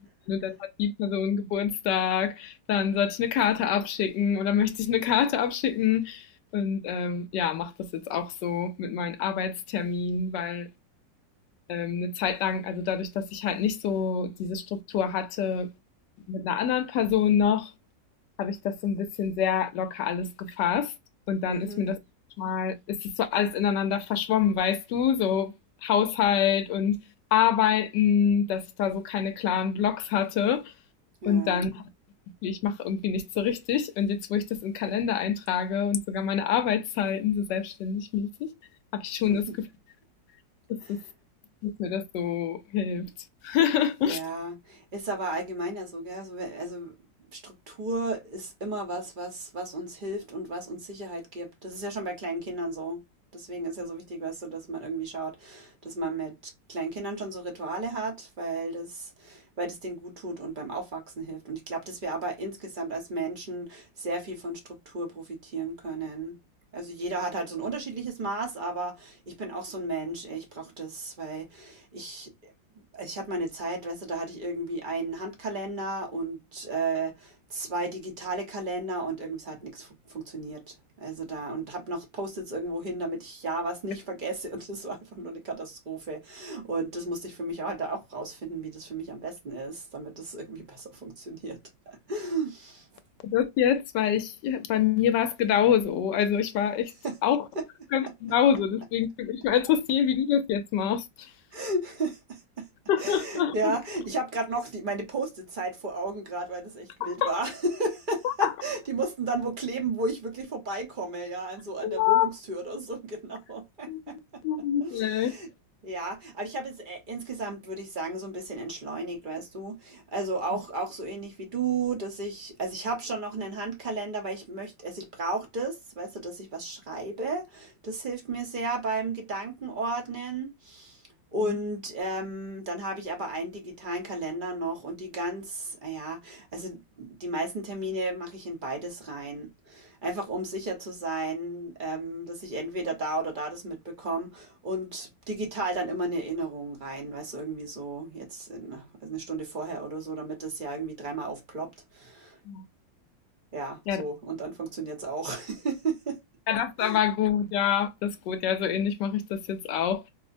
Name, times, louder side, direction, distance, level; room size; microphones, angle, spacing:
voice 1, 0.3-6.3 6.5-10.7 11.7-15.7 16.3-17.7 18.4-20.9 21.3-22.0 22.4-25.5 25.8-27.0 27.3-30.7 31.2-31.8 32.4-38.5 38.9-39.7 40.7-41.0 41.6-43.1 43.4-44.2 93.2-96.9 97.2-97.4 97.9-101.3 102.9-103.8 107.0-107.3 108.2-108.5 111.8-112.3 113.9-114.2 114.4-115.3 120.5-120.6 152.5-152.6 153.9-154.0 156.5-160.1, left 8 dB, 75° left, 1.2 m, -26 dB
voice 2, 21.5-21.8 31.2-31.7 39.3-39.5 44.1-46.9 47.3-53.0 53.3-56.4 56.7-66.3 66.7-72.5 72.9-91.6 91.9-92.9 97.0-97.1 97.5-97.6 101.5-102.6 103.0-114.2 114.8-115.5 115.8-131.0 131.3-152.4 153.5-156.2 156.8-157.0, right 2 dB, 35° right, 0.8 m, -34 dB
4.9 x 2.1 x 2.5 m
omnidirectional pair, 2.0 m